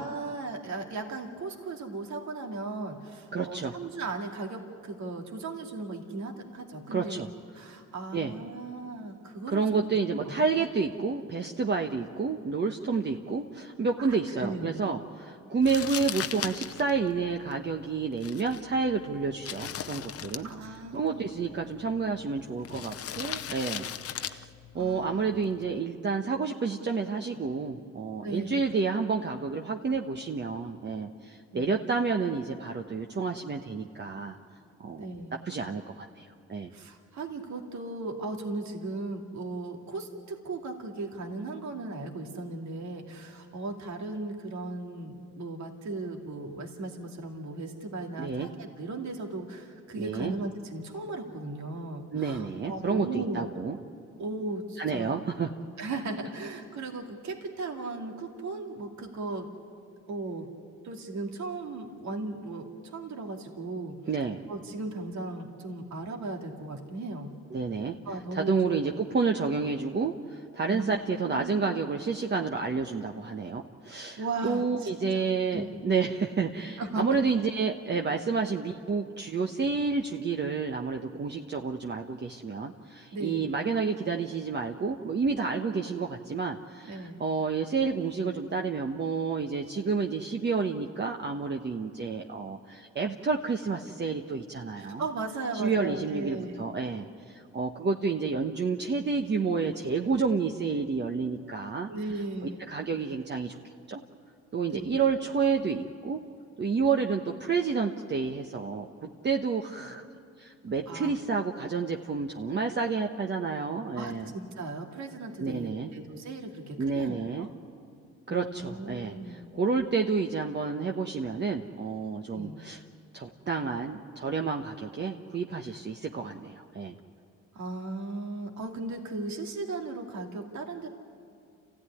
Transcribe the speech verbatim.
아 야 약간 코스트코에서 뭐 사고 나면 어 그렇죠. 삼 주 안에 가격 그거 조정해 주는 거 있긴 하드 하죠. 근데 그렇죠. 예. 아 그거를 그런 것들이 이제 뭐 생각을 못 타겟도 있고 베스트 바이도 있고 노스톰도 있고 몇 군데 아 있어요. 그래서 그래요? 구매 후에 보통 한 십사 일 이내에 가격이 내리면 차액을 돌려주죠, 그런 곳들은. 그런 것도 아. 있으니까 좀 참고하시면 좋을 것 같고 예. 어 아무래도 아. 인제 일단 사고 싶은 시점에 사시고 어 일 네. 주일 뒤에 한번 가격을 확인해 보시면 예 내렸다면은 이제 바로 또 요청하시면 되니까 어 네. 나쁘지 않을 것 같네요. 예. 하긴 그것도 아 저는 지금 어 코스트코가 그게 가능한 거는 알고 있었는데 어 다른 그런 뭐 마트 뭐 말씀하신 것처럼 뭐 베스트 바이나 네. 타겟 뭐 이런 데서도 그게 네. 가능한지 지금 처음 알았거든요. 네네. 아 그런 것도 너무 있다고 어 진짜 하네요. 그리고 그 캐피탈 원 쿠폰 뭐 그거 어 또 지금 처음 완 뭐 처음 들어 가지고 네. 어 지금 당장 좀 알아봐야 될 것 같긴 해요. 네네. 아 너무 자동으로 이제 좋은 쿠폰을 적용해 주고 다른 사이트에 더 낮은 가격을 실시간으로 알려준다고 하네요. 와 또 진짜 이제 네. 네. 아무래도 인제 예 말씀하신 미국 주요 세일 주기를 아무래도 공식적으로 좀 알고 계시면 이 네. 막연하게 기다리시지 말고 뭐 이미 다 알고 계신 것 같지만 네. 어 이 세일 공식을 좀 따르면 뭐 이제 지금은 이제 십이 월이니까 아무래도 인제 어 애프터 크리스마스 세일이 또 있잖아요. 어 맞아요, 십이 월 맞아요. 이십육 일부터 예. 예. 어 그것도 인제 연중 최대 규모의 재고 정리 세일이 열리니까 어 이때 네. 가격이 굉장히 좋겠죠. 또 인제 일 네. 월 초에도 있고 또 이 월에는 또 프레지던트 데이 해서 고때도 아. 매트리스하고 가전제품 정말 싸게 팔잖아요. 아 예. 진짜요? 프레지던트 데이 네네. 때도 세일을 그렇게 크게 네네. 하나요? 그렇죠. 예. 오. 고럴 때도 이제 한번 해 보시면은 어 좀 네. 적당한 저렴한 가격에 구입하실 수 있을 것 같네요. 예. 아. 아 근데 그 실시간으로 가격 다른 데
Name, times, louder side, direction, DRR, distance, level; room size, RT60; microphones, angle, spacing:
voice 1, 0.0-7.2 7.5-9.8 10.1-10.5 14.0-14.1 14.4-15.0 20.4-21.3 24.7-25.4 28.2-28.5 31.5-31.8 35.0-35.4 36.7-53.5 54.2-55.1 55.8-59.5 60.1-60.5 60.8-64.0 64.5-67.3 68.1-68.6 70.7-71.7 73.9-75.3 75.5-75.7 76.8-77.1 83.1-83.4 86.8-87.2 94.8-96.6 101.9-102.7 104.7-105.0 110.9-111.1 113.9-117.5 118.3-119.5 122.3-122.6 127.5-130.9, right 3 dB, 65° right, 2 dB, 2.5 m, -37 dB
voice 2, 3.3-3.7 6.9-7.3 8.1-8.3 9.5-20.5 20.9-23.9 24.1-34.4 34.8-35.0 35.5-36.7 48.2-48.5 50.0-50.3 52.1-53.8 54.8-55.5 64.1-64.4 67.5-68.0 68.3-95.0 95.5-101.9 102.4-103.6 103.9-104.0 104.5-106.2 106.6-110.0 110.4-114.3 115.4-115.9 116.8-117.5 118.3-122.8 123.1-127.0, right 5 dB, 35° right, 3 dB, 1.0 m, -30 dB
Crumpling crinkling, 15.6-25.8, left 9 dB, 50° left, 0.7 m, -40 dB
27.5 x 15.5 x 9.8 m, 2.4 s
cardioid pair, 90°, 30 cm